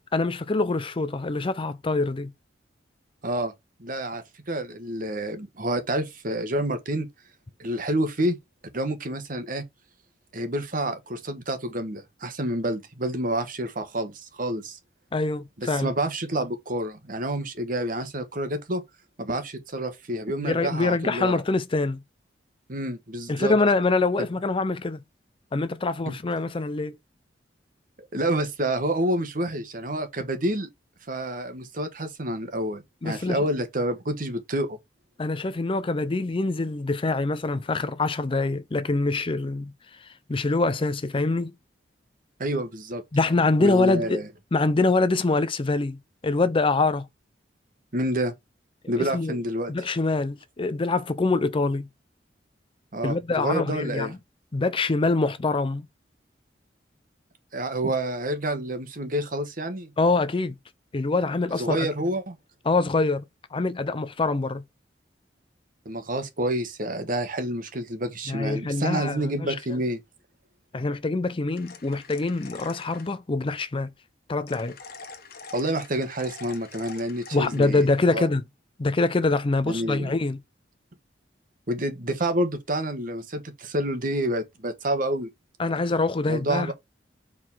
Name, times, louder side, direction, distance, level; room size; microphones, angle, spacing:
voice 1, 0.0-2.3 15.1-15.9 20.4-22.0 23.3-25.0 25.5-27.0 33.0-33.5 35.2-39.7 40.0-41.5 43.1-44.2 44.5-46.0 46.2-47.1 49.0-49.4 49.7-51.9 53.0-54.2 54.5-55.9 60.0-60.5 60.9-61.9 62.7-63.2 63.5-64.6 68.3-69.6 70.7-73.9 74.3-74.8 77.3-78.4 78.8-80.4 85.6-86.7, left 3 dB, 30° left, 0.5 m, -25 dB
voice 2, 3.8-7.1 7.6-8.4 8.7-9.6 10.3-14.8 15.6-18.8 19.2-21.4 22.7-23.5 26.1-26.2 28.0-30.7 31.1-34.8 42.4-43.0 43.6-44.3 47.9-48.3 48.9-49.7 52.9-54.1 57.5-59.9 61.6-62.4 65.8-70.0 75.5-78.3 79.6-80.2 81.7-85.3 86.3-86.7, right 1 dB, 50° right, 1.3 m, -28 dB
sound 1, 71.6-73.1 74.5-78.0, left 4 dB, 60° left, 1.1 m, -45 dB
4.8 x 3.9 x 5.5 m
head